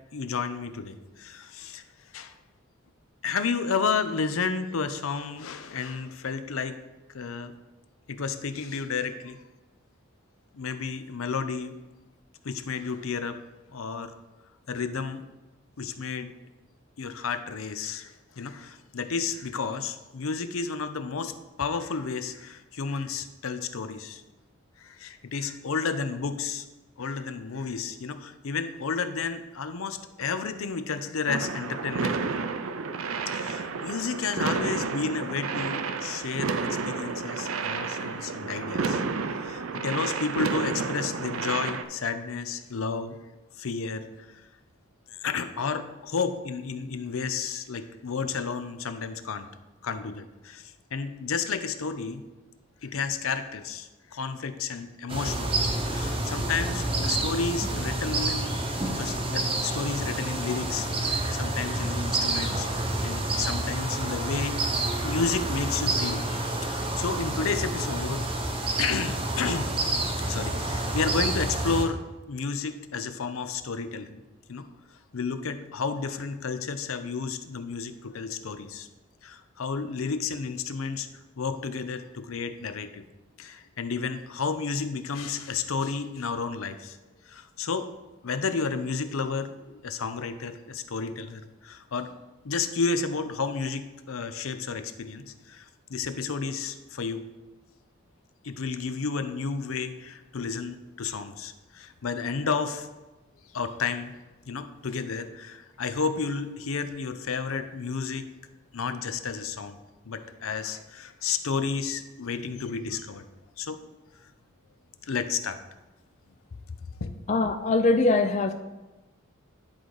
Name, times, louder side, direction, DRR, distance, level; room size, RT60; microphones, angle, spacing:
voice 1, 0.1-1.8 2.1-2.3 3.2-6.8 7.1-7.5 8.1-9.4 10.5-11.8 12.4-13.4 13.7-14.1 14.7-15.2 15.8-16.3 17.0-24.2 24.8-26.6 27.0-32.4 33.3-39.0 39.4-43.2 43.6-44.5 45.1-49.5 49.8-52.2 52.8-64.6 65.0-69.7 70.2-72.0 72.3-74.2 74.5-74.7 75.1-78.9 79.2-81.1 81.4-83.1 83.4-87.0 87.2-87.9 88.2-92.1 92.4-97.3 98.4-102.9 103.5-104.2 104.5-108.3 108.7-109.8 110.0-113.3 113.6-113.8 115.0-115.6 117.0-117.1, left 5 dB, 85° left, 10 dB, 0.6 m, -32 dB
C.fieldechoes - New Year's Hell, 31.3-41.8, right 4 dB, 80° right, 0.6 m, -31 dB
sound 1, 55.1-71.9, right 2 dB, 25° right, 0.8 m, -29 dB
voice 2, 117.3-118.5, left 3 dB, 35° left, 7 dB, 0.3 m, -22 dB
10.5 x 3.9 x 4.8 m, 1.1 s
head